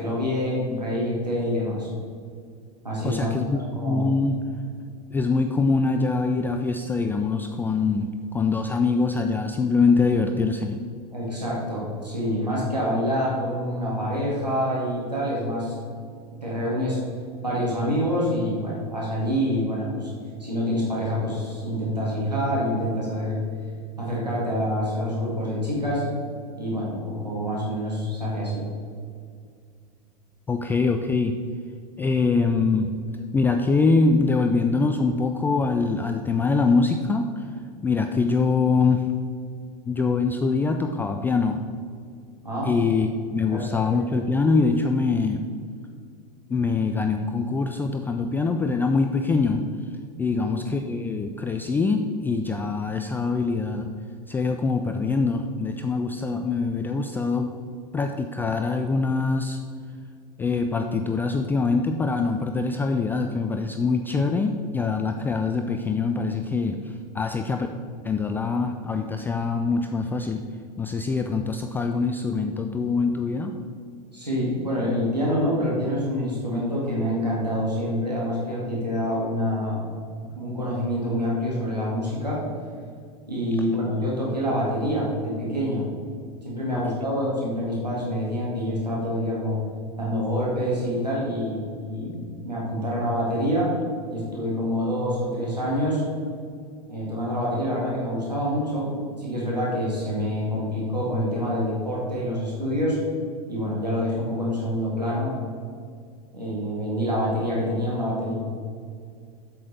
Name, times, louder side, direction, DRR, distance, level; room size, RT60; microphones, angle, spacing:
voice 1, 0.0-1.9 2.8-3.3 3.7-4.0 11.1-15.9 16.4-17.0 17.4-20.1 20.4-23.4 24.0-26.0 26.5-28.7 42.4-42.7 43.5-44.0 50.3-50.5 74.1-79.9 80.4-82.4 83.3-85.9 86.4-89.6 90.0-93.7 94.1-96.0 96.9-98.9 99.2-103.0 103.5-105.3 106.3-108.3, equal, 90° right, -5 dB, 2.0 m, -26 dB
voice 2, 3.0-4.4 5.1-10.9 30.5-31.4 32.0-33.0 33.3-37.5 37.8-39.1 39.9-41.6 42.6-45.4 46.5-49.6 50.2-53.9 54.3-57.5 57.9-59.6 60.4-67.7 68.0-70.4 70.8-73.6 86.7-86.8, left 4 dB, 10° left, 5 dB, 0.3 m, -24 dB
8.2 x 7.0 x 4.0 m, 2.2 s
figure-of-eight pair, 90°, 20 cm